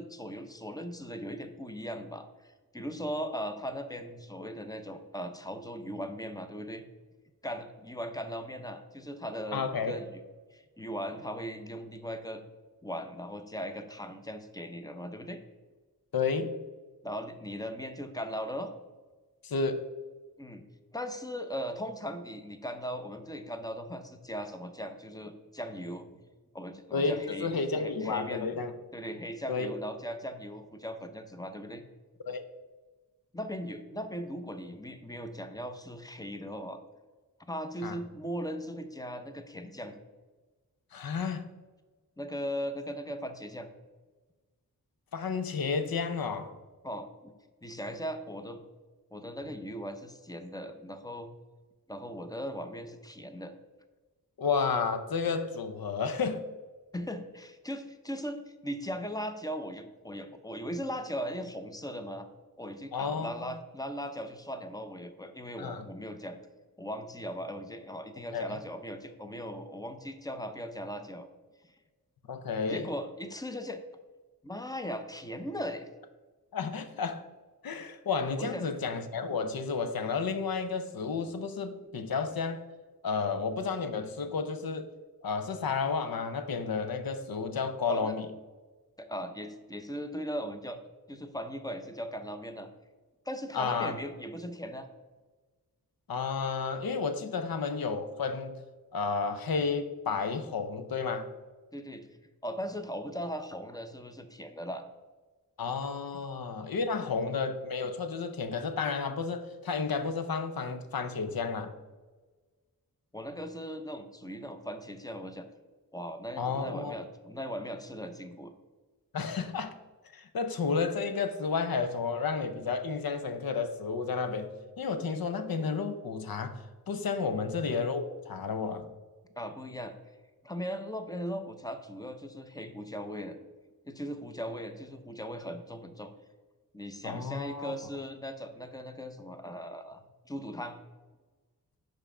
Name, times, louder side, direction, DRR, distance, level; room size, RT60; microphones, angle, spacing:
voice 1, 0.0-6.8 7.4-10.1 10.5-12.4 12.8-15.4 17.0-18.7 20.4-20.6 20.9-26.2 26.5-28.5 28.9-31.8 33.3-36.8 37.5-40.0 42.2-43.7 46.8-47.3 47.6-48.6 49.1-51.3 51.9-53.6 56.9-62.3 62.6-66.4 66.8-71.3 72.7-73.8 74.4-75.9 78.4-78.7 87.9-88.2 89.0-90.8 91.1-92.7 93.3-94.9 101.7-102.0 102.4-104.9 106.1-106.2 107.0-107.2 113.1-115.5 115.9-118.5 127.2-127.4 129.4-129.9 130.4-133.4 133.8-136.1 136.7-140.8, equal, 10° left, 8 dB, 0.6 m, -38 dB
voice 2, 9.5-10.0 16.1-16.5 19.4-19.9 26.9-28.7 29.5-29.7 32.3-32.5 37.8-38.0 40.9-41.5 45.1-46.6 54.4-56.5 62.9-63.5 65.6-65.9 68.3-68.6 72.3-72.9 76.5-77.2 77.6-82.6 83.0-84.9 85.2-88.3 93.5-94.0 96.1-98.6 98.9-101.3 105.6-111.8 116.4-116.9 119.1-119.7 120.1-128.9 137.0-137.7, left 5 dB, 75° left, 9 dB, 0.7 m, -32 dB
5.5 x 5.2 x 4.9 m, 1.3 s
wide cardioid pair, 100°, 36 cm